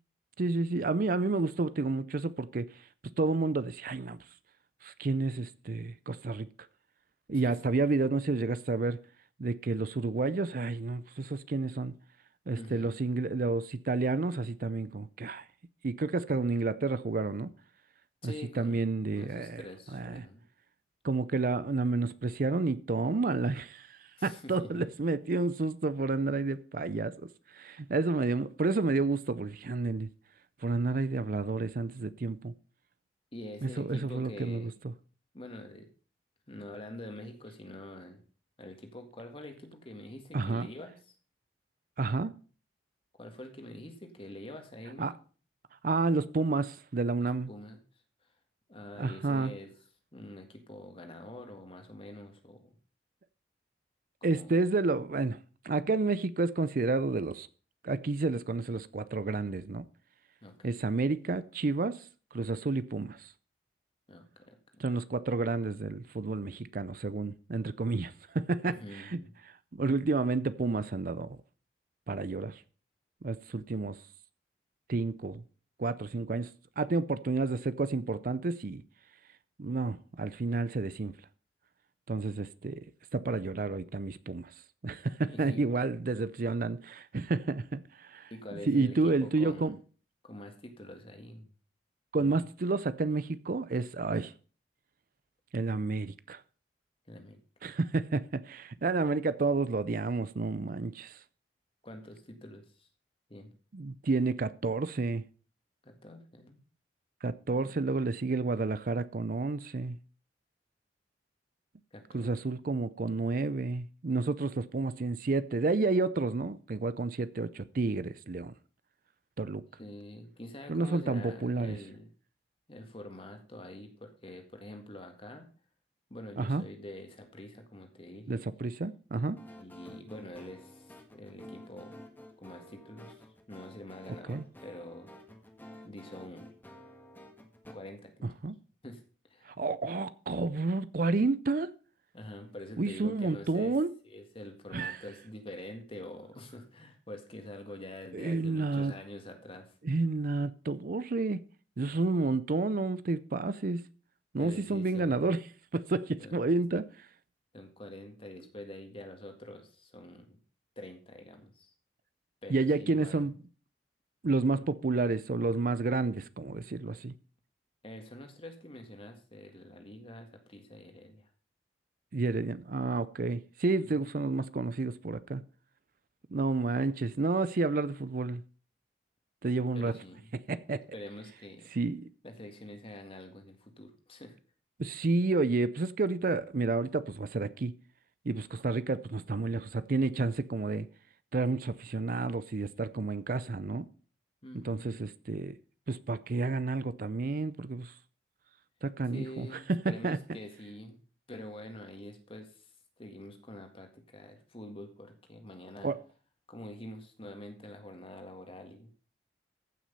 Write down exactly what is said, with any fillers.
Sí, sí, sí. A mí, a mí me gustó, te digo, mucho eso porque pues todo el mundo decía, ay, no, pues, pues, ¿quién es este Costa Rica? Y hasta había videos, no sé si llegaste a ver, de que los uruguayos, ay, no, pues esos quiénes son, este, Ujú. los ingle- los italianos, así también como que, ay, y creo que hasta en Inglaterra jugaron, ¿no? Así Sí, también con, de, con esos eh, tres eh, juegan. como que la, la menospreciaron y tómala. A todos les metió un susto por andar ahí de payasos. Eso me dio, por eso me dio gusto, porque dije, ándele, por andar ahí de habladores antes de tiempo. Y es el Eso, eso fue equipo lo que me que, gustó. bueno, de- no hablando de México, sino el, el equipo, ¿cuál fue el equipo que me dijiste que le Ajá, ibas? ajá. ¿Cuál fue el que me dijiste que le llevas ahí en México? Ah, ah, los Pumas de la Los UNAM. Pumas. Ah, y ese Ajá. es un equipo ganador o más o menos, o Este como, es de lo, bueno, acá en México es considerado de los, aquí se les conoce los cuatro grandes, ¿no? ok, Es América, Chivas, Cruz Azul y Pumas. ok, ok. Son los cuatro grandes del fútbol mexicano, según, entre comillas. Ujú. Porque últimamente Pumas han dado para llorar. Estos últimos cinco, cuatro, cinco años ha tenido oportunidades de hacer cosas importantes y no, al final se desinfla. Entonces, este, está para llorar ahorita mis Pumas. Igual decepcionan. ¿Y cuál Sí, es y el tú, el equipo tuyo con, con, con más títulos ahí? con más títulos acá en México es, ay, el América. En América. En América todos lo odiamos, no manches. ¿Cuántos títulos tiene? Tiene catorce, Catorce. catorce, luego le sigue el Guadalajara con once, Cruz catorce. Azul como con nueve, nosotros los Pumas tienen siete, de ahí hay otros, ¿no? Que igual con siete, ocho, Tigres, León, Toluca, Sí, quién sabe pero no cómo son tan será populares. el, el formato ahí, porque, por ejemplo, acá, bueno, yo Ajá, soy de Saprissa, como te de dije, Saprissa, ajá, y bueno, él es el equipo con más títulos, no es el más ok, ganador, pero di son cuarenta ajá. títulos. ¡Oh, oh, cabrón! ¿cuarenta? Ajá, por eso te Uy, es digo un que no sé montón. si es el formato es diferente o, o es que es algo ya desde hace En muchos la, años atrás. en la torre. Eso es un montón, no te pases. No, Pero sí son sí, bien ganadores. son, Pues oye, son, cuarenta. son cuarenta y después de ahí ya los otros son treinta digamos. ¿Y Pero allá sí, quiénes igual. son los más populares o los más grandes, como decirlo así? Eh, son los tres que mencionaste, la Liga, Saprissa y Heredia. Y Herediano. Ah, ok. Sí, sí, son los más conocidos por acá. No manches. No, sí, hablar de fútbol te lleva un Pero rato. sí, esperemos que Sí, las elecciones hagan algo en el futuro. sí, oye, pues es que ahorita, mira, ahorita pues va a ser aquí. Y pues Costa Rica pues no está muy lejos. O sea, tiene chance como de traer muchos aficionados y de estar como en casa, ¿no? Ujú. Entonces, este, pues para que hagan algo también, porque pues está canijo. Sí, esperemos que sí, pero bueno, ahí después seguimos con la práctica del fútbol porque mañana, O- como dijimos, nuevamente la jornada laboral y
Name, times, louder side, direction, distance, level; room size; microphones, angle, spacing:
voice 1, 0.4-2.7 3.2-4.2 4.8-6.5 7.3-9.0 9.4-11.9 12.5-15.4 15.8-17.5 18.2-19.6 19.9-20.2 21.0-27.1 27.5-30.1 30.6-32.5 33.6-34.7 40.3-40.7 42.0-42.4 45.0-45.1 45.8-47.5 49.0-49.5 54.2-55.4 55.6-57.5 57.8-59.8 60.6-62.0 62.3-63.3 64.8-69.2 69.8-71.4 72.1-72.6 73.2-74.0 74.9-75.4 75.8-76.5 76.8-78.8 79.6-81.1 82.1-82.8 83.1-84.5 84.8-88.3 88.7-89.8 92.1-94.3 95.5-96.4 97.6-101.2 103.7-105.2 107.2-110.0 112.1-118.5 119.4-119.6 120.7-121.8 126.4-126.6 128.3-129.4 134.3-134.4 138.4-138.6 139.5-141.7 142.8-143.9 144.7-145.0 148.1-148.9 149.8-151.4 151.8-153.8 154.3-155.4 155.7-157.1 162.5-163.3 164.2-167.1 172.1-175.4 176.3-178.4 179.4-180.0 180.5-180.8 181.7-182.0 184.8-187.7 188.3-190.9 191.3-193.9 194.5-195.6 195.9-197.9 198.8-200.2 205.8-206.0, right 3 dB, 50° right, 0.5 m, -30 dB
voice 2, 12.6-13.0 18.2-18.8 19.1-20.4 24.2-24.8 33.3-34.7 35.3-35.9 36.5-38.2 38.6-41.1 43.2-45.1 47.2-47.8 48.7-49.7 50.1-52.8 54.2-54.5 60.4-60.8 64.1-64.9 68.6-69.3 85.2-85.7 88.3-89.8 90.2-91.5 92.2-92.5 97.1-97.4 101.8-102.9 103.3-103.5 105.8-106.6 107.5-107.9 111.9-112.3 112.6-112.7 119.8-122.1 122.7-125.5 126.1-128.4 129.5-131.9 132.4-135.1 135.8-136.5 137.7-138.4 138.8-139.5 142.1-143.7 144.0-149.8 154.4-155.3 156.2-156.3 157.5-160.4 160.8-161.7 162.4-163.3 167.8-171.3 173.8-174.1 179.7-180.3 180.9-181.7 182.2-184.4 194.4-195.0 199.1-201.0 201.3-202.7 203.0-205.9 206.5-209.1, left 1 dB, 30° left, 1.9 m, -46 dB
sound 1, 129.4-137.7, equal, 10° left, 1.6 m, -51 dB
15.0 x 6.2 x 5.5 m
head